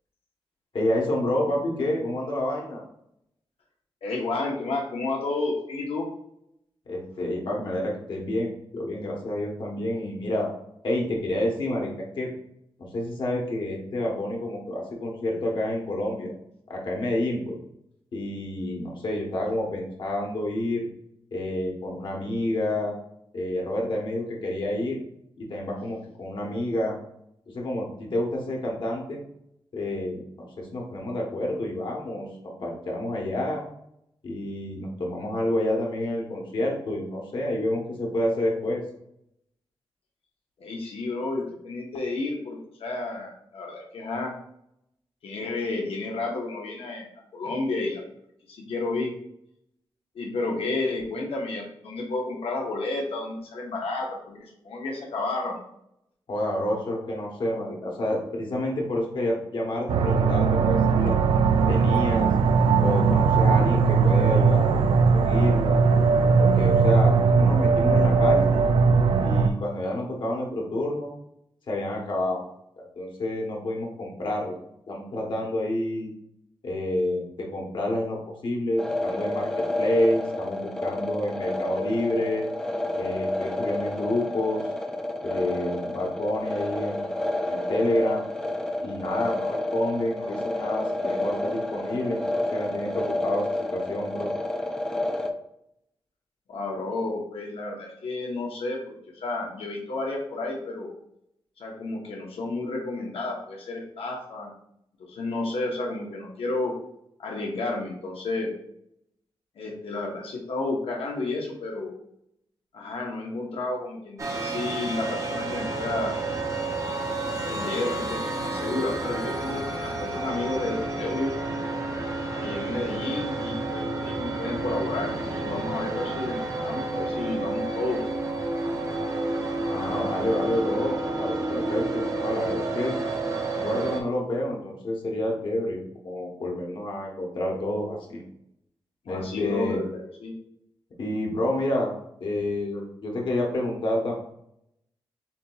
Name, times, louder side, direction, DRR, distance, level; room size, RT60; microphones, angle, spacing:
voice 1, 0.7-2.8 6.9-10.5 10.8-12.3 12.8-16.3 16.7-17.6 18.1-20.8 21.3-23.0 23.3-25.0 25.4-27.0 27.5-29.2 29.7-33.6 34.2-38.8 56.3-61.1 61.7-62.3 62.8-64.8 65.1-65.8 66.4-68.6 69.2-71.1 71.7-72.4 72.8-74.6 74.9-76.1 76.6-78.2 78.4-79.5 79.8-82.4 82.9-84.7 85.2-87.0 87.5-88.2 88.8-93.5 93.7-94.3 129.7-133.0 133.5-138.2 139.1-139.8 141.0-141.9 142.2-144.1, left 1 dB, 55° left, -1 dB, 1.1 m, -29 dB
voice 2, 4.0-6.1 40.6-44.3 45.2-48.0 48.5-49.1 50.1-54.4 54.6-55.6 96.5-100.9 101.6-104.5 105.1-106.7 107.2-108.5 109.6-111.9 112.7-116.2 117.4-121.3 122.3-128.0 139.0-140.3, left 2 dB, 80° left, -1 dB, 1.0 m, -31 dB
sound 1, 59.9-69.5, right 5 dB, 70° right, 0.4 m, -19 dB
sound 2, 78.8-95.3, left 1 dB, 5° left, 0.5 m, -30 dB
sound 3, 114.2-134.0, right 2 dB, 35° right, 0.6 m, -30 dB
7.1 x 2.8 x 2.3 m, 0.76 s
wide cardioid pair, 160°, 10 cm